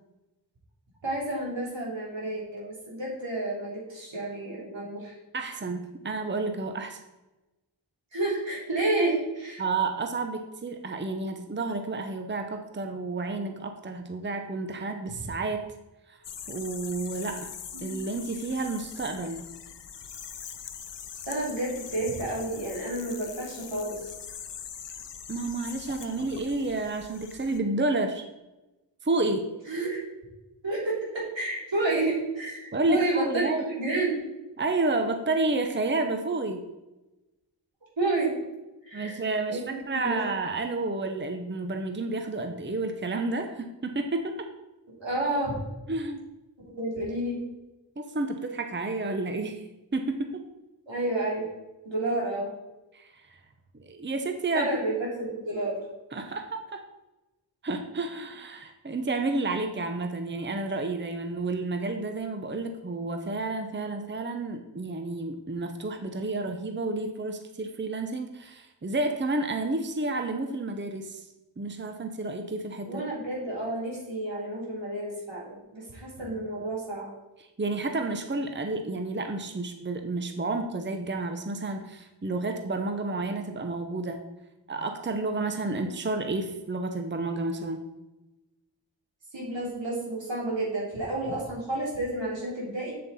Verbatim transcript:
كنت عايزة هندسة معمارية بس بجد ما جبتش يعني مجموع. احسن، انا بقول لك اهو احسن. ليه؟ آه، اصعب بكتير، ه- يعني هت- ظهرك بقى هيوجعك اكتر وعينك اكتر هتوجعك وامتحانات بالساعات، ولا اللي انت فيها المستقبل. بس أنا بجد تعبت أوي يعني أنا ما برتاحش خالص. ما معلش، هتعملي ايه عشان تكسبي بالدولار؟ فوقي. فوقي. بقول لك فوقي فوقي بطلي اهو. جنان. ايوه بطلي خيابه، فوقي. فوقي. مش مش فاكره. قالوا ال- المبرمجين بياخدوا قد ايه والكلام ده. اه. تقولي لي. بس انت بتضحك عليا ولا ايه؟ أيوه أيوه. دولار اه. يا ستي يا ب... فعلا بيتاخد بالدولار. انت اعملي اللي عليكي عامة، يعني انا رأيي دايما، والمجال ده زي ما بقولك هو فعلا فعلا فعلا يعني مفتوح بطريقة رهيبة وليه فرص كتير فريلانسنج. زائد كمان انا نفسي يعلموه في المدارس، مش عارفة انت رأيك ايه في الحتة دي. وانا بجد اه نفسي يعلموه في المدارس فعلا بس حاسه ان الموضوع صعب. يعني حتى مش كل، يعني لا مش مش ب... مش بعمق زي الجامعة، بس مثلا لغات برمجة معينة تبقى موجودة. اكتر لغة مثلا انتشار ايه في لغة البرمجة مثلا؟ سي بلس بلس وصعبه جدا في الاول اصلا خالص لازم علشان تبدأي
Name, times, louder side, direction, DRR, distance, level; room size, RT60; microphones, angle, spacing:
voice 1, 1.0-5.1 8.1-9.6 17.7-18.0 21.3-24.0 29.7-30.0 30.6-32.6 32.9-34.2 38.0-38.4 38.9-39.2 39.5-40.2 45.0-45.6 46.6-47.4 50.9-51.5 51.8-52.5 54.5-55.8 72.8-77.1 85.7-85.8 89.3-92.9, right 2 dB, 80° right, -5 dB, 3.2 m, -30 dB
voice 2, 5.3-7.0 9.6-15.6 16.1-16.2 16.5-17.5 17.8-19.4 25.3-28.2 29.0-29.5 32.7-33.7 34.6-36.6 38.9-44.5 45.9-46.2 48.0-49.6 49.9-50.4 52.9-53.1 53.8-54.7 56.1-56.8 57.6-71.3 71.6-73.0 77.4-84.2 84.7-87.8, right 2 dB, 25° right, 6 dB, 0.7 m, -30 dB
sound 1, 16.2-27.6, left 7 dB, 70° left, 0.7 m, -42 dB
7.7 x 7.4 x 4.1 m, 1.0 s
wide cardioid pair, 55°, 44 cm